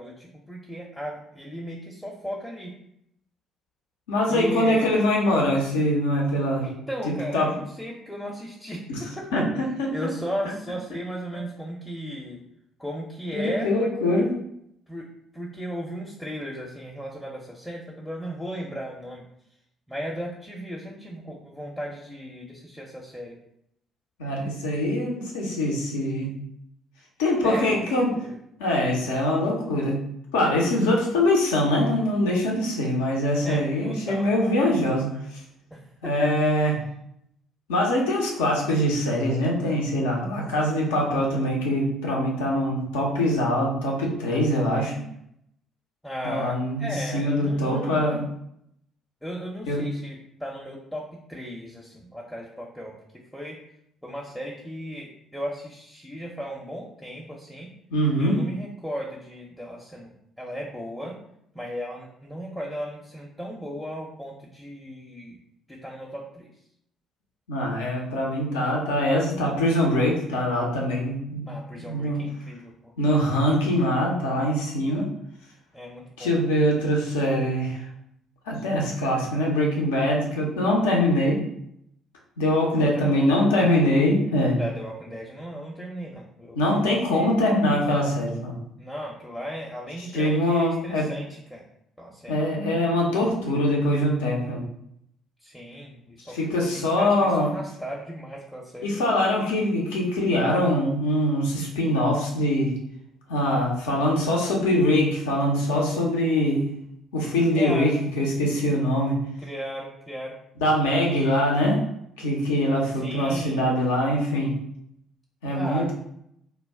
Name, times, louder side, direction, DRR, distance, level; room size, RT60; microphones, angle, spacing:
voice 1, 0.0-2.7 4.3-4.9 6.6-12.4 12.8-13.9 14.9-19.2 19.9-23.3 27.4-28.3 33.4-34.3 35.7-36.3 46.0-48.3 49.2-52.9 53.3-53.6 54.0-57.7 58.1-61.2 61.5-65.4 65.7-66.5 71.5-72.9 75.7-76.4 82.7-83.3 84.6-86.6 87.1-87.4 88.8-91.6 92.0-92.4 95.4-98.9 107.5-108.0 109.4-110.4 111.0-111.4 112.9-113.6 115.5-115.9, equal, 5° left, -3 dB, 0.5 m, -36 dB
voice 2, 4.1-6.6 7.0-7.5 8.9-9.0 9.3-9.4 13.3-14.3 24.2-26.3 27.2-28.1 28.6-30.0 30.3-35.1 36.0-36.8 37.7-44.9 46.2-48.2 49.7-49.9 57.9-58.4 67.5-72.2 73.0-75.0 76.2-77.8 78.5-81.4 82.4-84.6 86.5-88.5 90.1-91.1 92.3-94.6 96.3-97.5 98.8-102.7 103.3-106.7 107.1-109.2 110.6-111.8 112.2-114.5 115.4-115.9, left 1 dB, 75° left, -1 dB, 0.6 m, -23 dB
2.3 x 2.1 x 3.3 m, 0.74 s
figure-of-eight pair, 50°, 0 cm